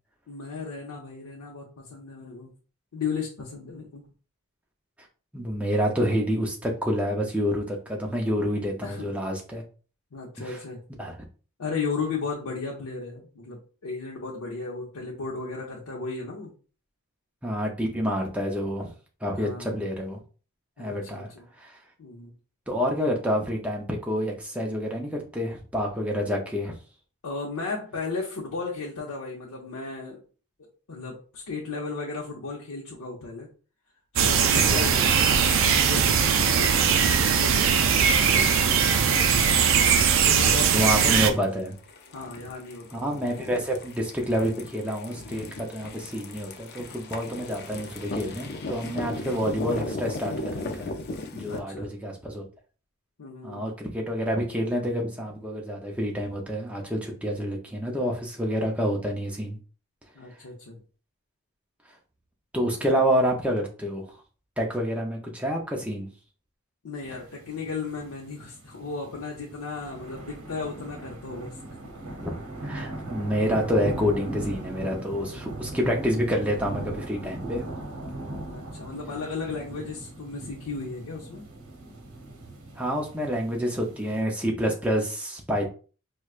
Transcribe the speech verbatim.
मैं रहना भाई, रहना बहुत पसंद है मेरे को। ड्यूलिस्ट पसंद है मेरे को। मेरा तो हेडी उस तक खुला है, बस योरू तक का, तो मैं योरू ही लेता हूँ जो लास्ट है। अच्छा अच्छा। अरे योरू भी बहुत बढ़िया प्लेयर है, मतलब एजेंट बहुत बढ़िया है, वो टेलीपोर्ट वगैरह करता है, वही है ना वो? हाँ, टीपी मारता है जो, काफ़ी अच्छा हाँ। प्लेयर है वो। अच्छा एवेटार। अच्छा। हम्म। तो और क्या करते हो आप फ्री टाइम पे? कोई एक्सरसाइज वगैरह नहीं करते पार्क वगैरह जाके? अ, मैं पहले फुटबॉल खेलता था भाई, मतलब मैं मतलब स्टेट लेवल वगैरह फुटबॉल खेल चुका हूँ पहले। तो फुटबॉल खेलता था मैं, मतलब खेलना बहुत वहाँ पसंद पे है नहीं हो मुझे। पाता है। हाँ यहाँ नहीं होता हाँ, मैं भी वैसे अपने डिस्ट्रिक्ट लेवल पे खेला हूँ, स्टेट का तो यहाँ पे सीन नहीं होता, तो फुटबॉल तो मैं जाता नहीं सुबह खेलने। तो हमने आजकल वॉलीबॉल एक्स्ट्रा स्टार्ट कर रखा है, जो आठ अच्छा। बजे के आसपास होता है। हाँ, हम्म। और क्रिकेट वगैरह भी खेल रहे थे कभी शाम को, अगर ज़्यादा फ्री टाइम होता है। आजकल छुट्टियाँ चल रखी है ना, तो ऑफिस वगैरह का होता नहीं है सीन। अच्छा अच्छा। तो उसके अलावा और आप क्या करते हो? टेक वगैरह में कुछ है आपका सीन? नहीं यार, टेक्निकल में मैं नहीं घुसता, वो अपना जितना मतलब दिखता है उतना करता हूँ बस। मेरा तो है, कोडिंग का सीन है मेरा, तो उस उसकी प्रैक्टिस भी कर लेता हूँ मैं कभी फ्री टाइम पे। अच्छा, मतलब अलग अलग लैंग्वेजेस तुमने सीखी हुई है क्या उसमें? हाँ, उसमें लैंग्वेजेस होती हैं, सी प्लस प्लस,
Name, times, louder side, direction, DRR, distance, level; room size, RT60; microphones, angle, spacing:
voice 1, 0.3-2.5 2.9-4.0 8.8-9.1 10.1-10.8 11.6-16.5 19.3-19.9 20.8-21.5 22.0-22.3 27.2-30.2 30.6-33.5 34.1-39.4 39.9-41.6 42.1-43.1 49.0-49.3 51.5-51.9 53.2-53.7 60.1-60.8 62.8-63.0 66.8-71.6 78.4-81.4, left 4 dB, 85° left, -2 dB, 0.7 m, -35 dB
voice 2, 5.3-9.6 10.4-10.6 11.0-11.1 17.4-18.9 19.2-20.2 20.8-21.3 21.6-21.8 22.7-26.7 34.3-35.0 40.3-41.7 42.9-50.9 51.3-52.4 53.4-59.6 62.5-64.1 64.6-66.1 72.2-72.3 72.6-77.6 82.8-85.7, equal, 5° right, -1 dB, 0.6 m, -28 dB
sound 1, 34.2-41.3, right 7 dB, 60° right, 0.4 m, -20 dB
sound 2, 40.9-51.6, left 2 dB, 45° left, 0.4 m, -37 dB
sound 3, 67.0-84.2, right 2 dB, 80° right, 0.8 m, -39 dB
4.6 x 2.2 x 2.4 m, 0.37 s
head